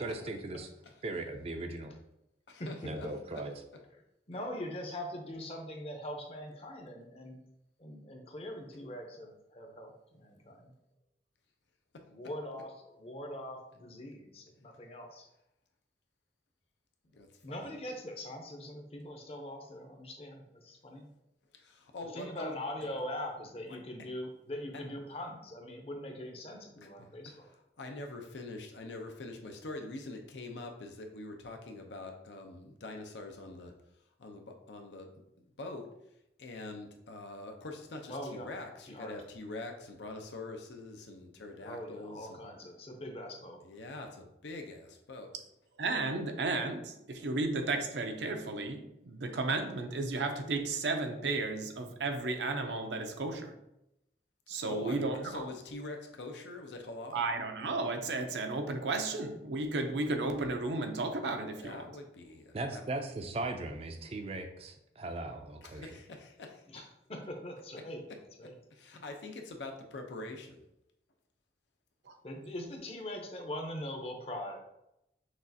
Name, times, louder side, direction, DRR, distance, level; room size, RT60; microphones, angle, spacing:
voice 1, 0.0-0.7 1.0-1.9 2.8-3.5 62.5-65.9, right 2 dB, 35° right, 6 dB, 0.4 m, -38 dB
voice 2, 0.8-1.2 1.4-1.5 2.5-3.5 3.7-3.8 4.3-4.5 11.9-12.3 17.1-17.7 21.5-22.6 23.7-23.8 24.7-24.8 26.8-42.5 43.6-45.3 54.6-57.2 61.6-63.0 65.6-66.8 67.7-70.7, left 2 dB, 90° left, 3 dB, 0.6 m, -45 dB
voice 3, 4.3-7.4 7.8-10.7 12.1-15.3 17.4-21.1 22.1-27.5 38.1-38.5 38.9-39.1 41.6-43.6 66.7-66.8 67.1-68.0 68.4-68.5 72.2-74.6, left 1 dB, 35° left, 2 dB, 0.6 m, -42 dB
voice 4, 45.8-53.5 54.5-55.4 57.1-61.8 72.1-72.2, right 3 dB, 85° right, 5 dB, 0.6 m, -33 dB
6.0 x 2.4 x 2.7 m, 0.84 s
head